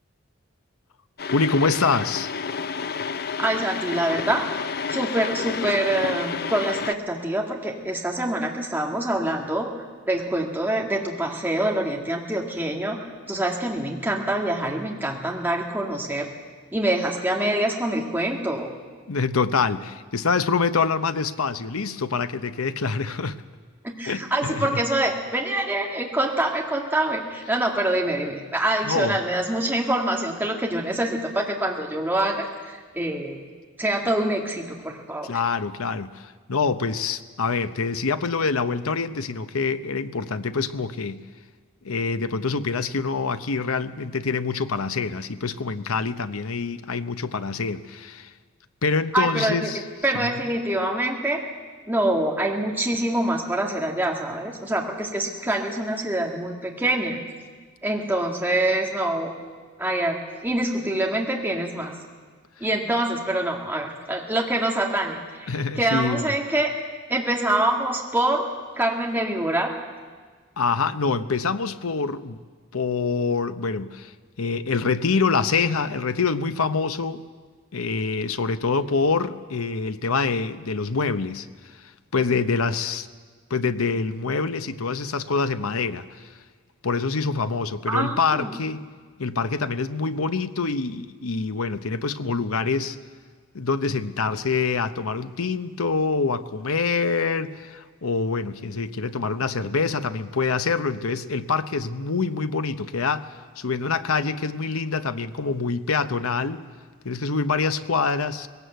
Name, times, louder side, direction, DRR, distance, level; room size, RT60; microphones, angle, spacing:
sound 1, 1.2-6.9, left 5 dB, 45° left, 0.5 m, -30 dB
voice 1, 1.3-2.3 19.1-23.4 24.1-24.8 28.8-29.2 35.2-41.2 41.8-48.3 48.8-49.8 50.1-50.3 65.5-66.3 70.6-72.4 72.7-74.1 74.4-77.2 77.7-81.5 82.1-83.1 83.5-86.1 86.8-88.8 89.2-93.0 93.5-103.3 103.6-106.6 107.0-108.5, left 4 dB, 90° left, 11 dB, 0.8 m, -25 dB
voice 2, 3.4-4.5 4.9-9.7 10.1-16.3 16.7-18.7 23.8-33.4 33.8-35.4 49.1-49.7 50.0-51.4 51.9-57.2 57.8-59.3 59.8-61.9 62.6-66.7 67.1-68.5 68.8-69.7 87.9-88.5, right 1 dB, 10° right, 0 dB, 2.0 m, -25 dB
20.5 x 18.0 x 8.0 m, 1.5 s
head